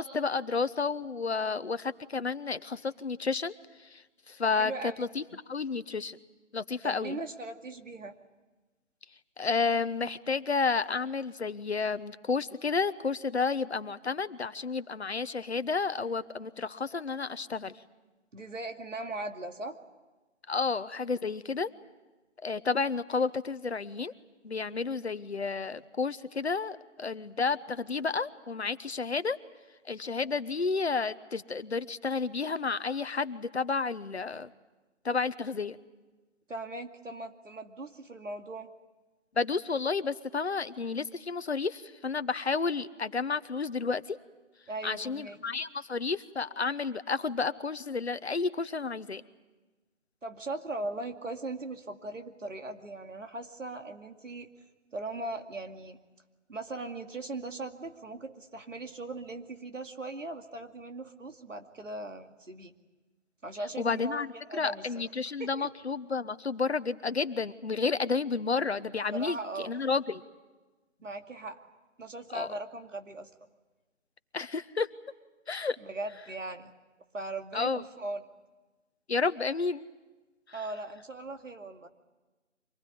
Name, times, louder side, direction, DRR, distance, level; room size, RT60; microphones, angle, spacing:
voice 1, 0.0-3.5 3.8-6.2 6.5-7.2 9.4-17.8 20.5-21.7 22.4-24.1 24.4-29.4 29.8-34.5 35.0-35.8 39.4-44.2 44.8-49.2 63.8-69.4 69.6-70.2 72.3-72.5 74.3-74.9 75.5-75.8 77.5-77.8 79.1-79.8 80.5-80.6, left 4 dB, 60° left, 13 dB, 1.1 m, -31 dB
voice 2, 4.5-5.0 6.8-8.1 18.3-19.8 36.5-38.7 44.7-45.4 50.2-54.5 54.9-56.0 56.5-62.7 63.4-64.2 64.5-64.8 65.4-65.7 69.1-69.7 71.0-71.6 72.0-73.3 75.8-76.7 77.1-78.2 80.5-81.9, right 2 dB, 80° right, 6 dB, 2.4 m, -39 dB
25.0 x 19.5 x 9.4 m, 1.2 s
figure-of-eight pair, 180°, 37 cm